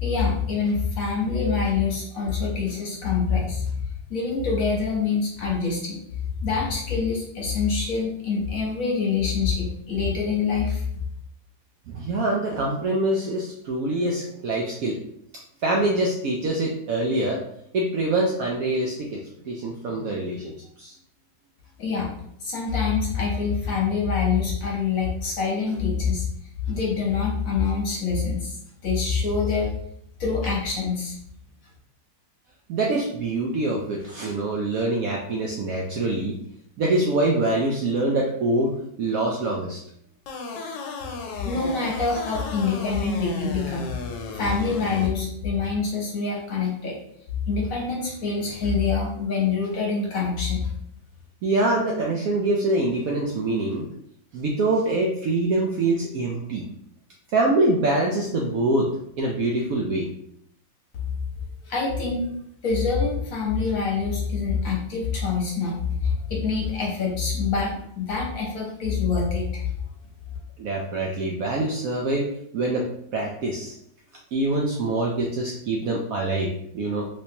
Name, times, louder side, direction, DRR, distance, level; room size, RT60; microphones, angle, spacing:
voice 1, 0.0-6.0 6.4-10.8 21.8-22.1 22.4-26.3 26.6-28.5 28.8-29.7 30.2-31.1 41.4-43.8 44.3-47.0 47.5-50.7 61.6-62.4 62.6-69.6, left 5 dB, 55° left, -3 dB, 1.2 m, -25 dB
voice 2, 11.9-15.0 15.6-17.4 17.7-19.2 19.5-20.5 20.8-20.9 32.7-36.4 36.8-39.8 51.4-53.9 54.3-56.6 57.3-58.9 59.2-60.1 70.6-72.3 72.5-73.7 74.3-77.1, right 2 dB, 75° right, -1 dB, 0.8 m, -24 dB
sound 1, 40.3-45.1, left 4 dB, 85° left, 1.3 m, -34 dB
3.2 x 3.0 x 2.8 m, 0.70 s
omnidirectional pair, 1.9 m